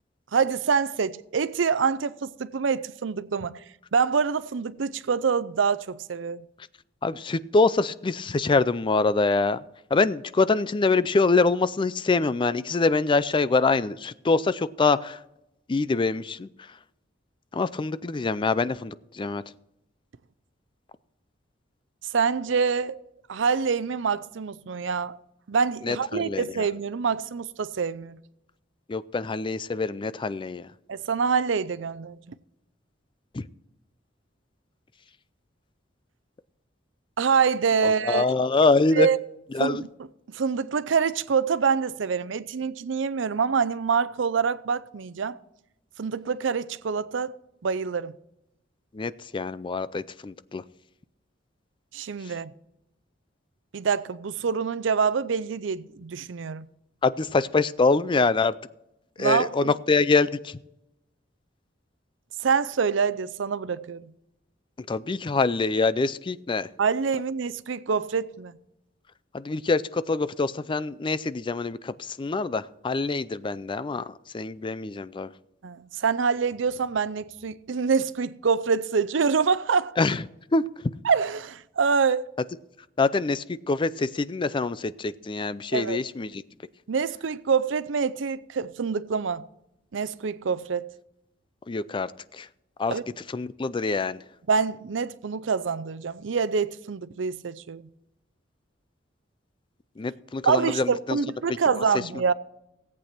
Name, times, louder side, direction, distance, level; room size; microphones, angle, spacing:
voice 1, 0.3-3.6 3.9-6.4 22.1-23.0 23.3-25.2 25.5-28.2 30.9-32.4 37.2-38.3 38.9-39.2 39.6-39.9 40.3-45.4 46.0-47.4 47.6-48.1 51.9-52.5 53.7-56.7 59.2-59.7 62.4-64.1 66.8-68.5 75.6-79.9 81.0-82.3 85.7-86.0 86.9-89.4 89.9-90.9 92.9-93.0 94.5-97.9 100.4-102.3, right 5 dB, 80° right, 0.5 m, -25 dB
voice 2, 7.0-9.6 9.9-15.2 15.7-16.5 17.5-19.4 25.8-26.4 28.9-30.6 33.3-33.4 37.8-39.1 39.5-39.8 48.9-50.6 57.0-58.5 59.2-60.5 64.9-66.7 69.3-75.3 80.0-80.2 80.5-80.6 83.0-86.4 91.7-92.1 92.4-92.5 92.8-92.9 93.3-94.2 100.0-101.2, left 3 dB, 25° left, 0.4 m, -25 dB
17.0 x 8.4 x 4.4 m
head